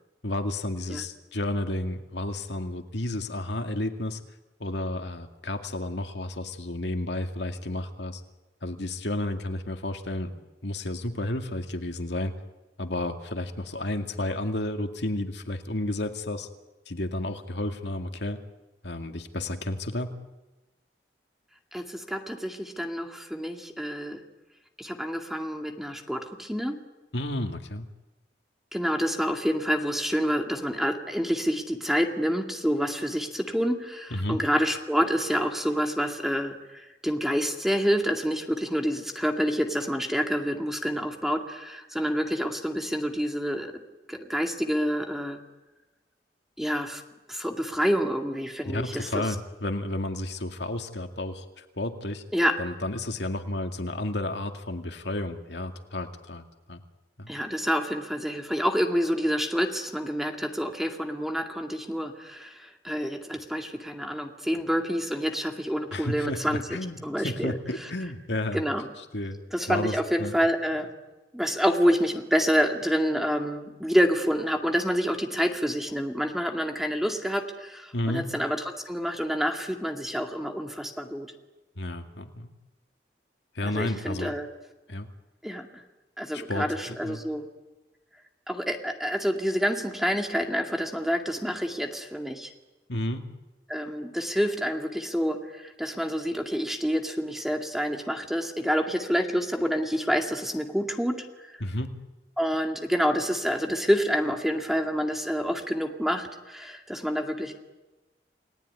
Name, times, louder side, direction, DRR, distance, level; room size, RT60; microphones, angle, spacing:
voice 1, 0.2-4.2 4.6-8.2 8.6-10.3 10.6-12.3 12.8-16.5 16.9-18.4 18.8-20.2 27.1-27.9 34.1-34.4 48.6-52.2 52.6-56.8 57.2-57.3 65.9-68.6 69.1-69.4 69.7-70.3 77.9-78.3 81.8-82.5 83.6-84.3 84.9-85.1 86.3-87.2 92.9-93.3 101.6-102.0, left 1 dB, 80° left, 6 dB, 2.2 m, -32 dB
voice 2, 21.7-24.2 24.8-26.7 28.7-43.8 44.1-45.4 46.6-47.0 47.3-49.2 52.3-52.5 57.3-66.6 67.0-67.9 68.5-68.9 69.5-70.9 71.3-81.3 83.6-84.5 85.4-85.8 86.2-87.5 88.5-92.5 93.7-101.6 102.4-107.5, equal, ahead, 4 dB, 2.2 m, -28 dB
29.5 x 19.0 x 9.6 m, 1.1 s
head